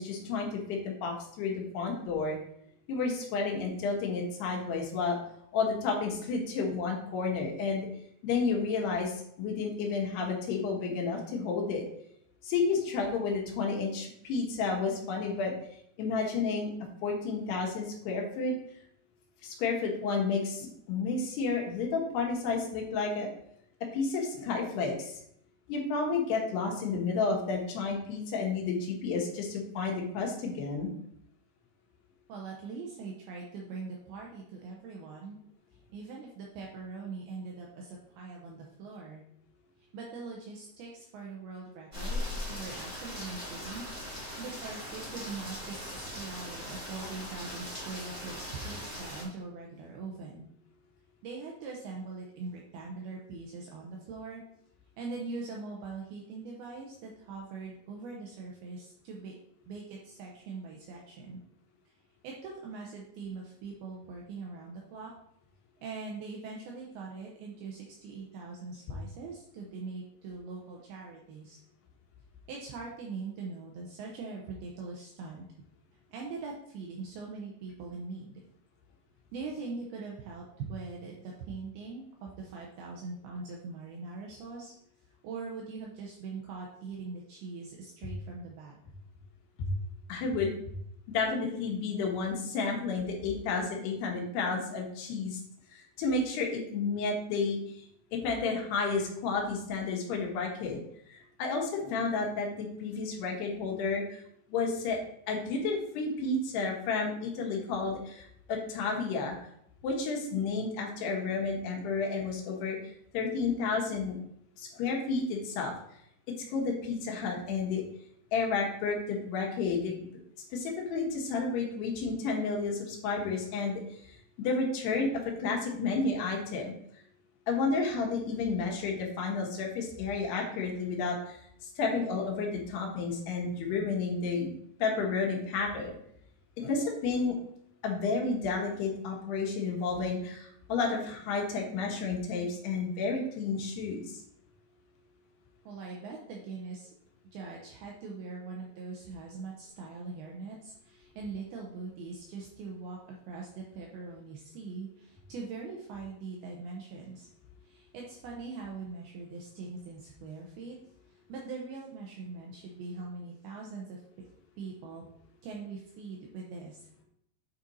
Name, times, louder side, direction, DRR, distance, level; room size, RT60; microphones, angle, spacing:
voice 1, 0.0-2.4 2.9-5.2 5.5-7.9 8.2-11.9 12.4-15.5 16.0-16.7 17.0-18.5 19.4-23.3 23.9-25.2 25.7-30.9 89.6-89.7 90.1-90.5 91.1-95.4 95.7-97.6 98.1-100.8 101.1-104.2 104.5-105.0 105.3-109.4 109.8-112.8 113.1-114.2 114.6-115.7 116.5-117.8 118.3-119.9 120.5-126.7 127.5-134.5 134.8-135.9 136.6-137.4 137.8-144.2, left 4 dB, 75° left, 0 dB, 3.3 m, -31 dB
voice 2, 32.3-35.4 35.9-39.2 39.9-50.4 51.2-54.4 55.0-59.3 59.7-61.4 62.2-65.1 65.8-71.6 72.5-75.5 76.1-78.4 79.3-84.7 85.2-88.8 145.7-146.9 147.3-157.3 157.6-160.8 161.1-164.0 164.6-165.1 165.4-166.9, right 4 dB, 75° right, -1 dB, 2.6 m, -42 dB
Rain, 41.9-49.2, left 1 dB, 10° right, 1.6 m, -39 dB
8.9 x 4.3 x 4.1 m, 0.71 s
omnidirectional pair, 4.9 m